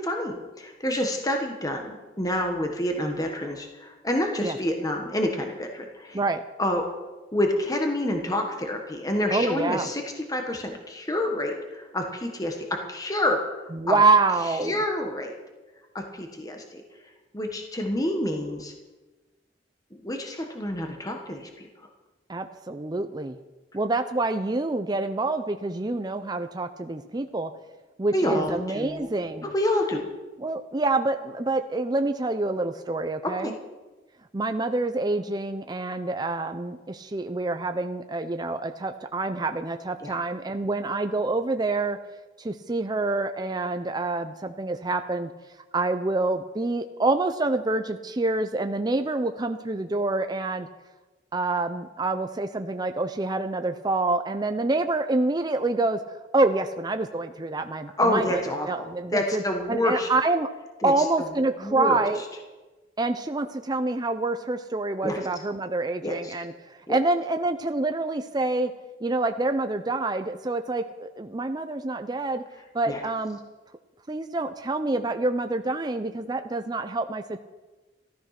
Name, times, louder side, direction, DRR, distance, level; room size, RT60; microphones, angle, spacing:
voice 1, 0.0-6.2 6.6-6.8 7.3-10.0 10.3-13.4 13.9-14.0 14.5-15.3 15.9-16.8 17.3-18.7 19.9-21.7 28.1-29.1 29.5-30.1 33.2-33.5 40.0-40.2 58.0-58.9 59.1-60.1 60.8-60.9 61.6-62.0 65.0-65.3 66.0-66.3 66.9-67.0 72.9-73.0, left 1 dB, 20° left, 3 dB, 1.4 m, -28 dB
voice 2, 9.3-9.9 13.7-14.8 22.3-23.4 23.7-27.5 28.0-29.5 30.4-33.5 34.3-42.0 42.4-45.3 45.7-50.7 51.3-56.0 56.3-58.4 58.7-59.4 59.7-60.5 60.8-62.2 63.0-66.5 66.9-68.7 69.0-72.4 72.7-73.4 74.1-77.4, right 2 dB, 25° right, 7 dB, 0.6 m, -26 dB
14.5 x 13.0 x 5.9 m, 1.2 s
head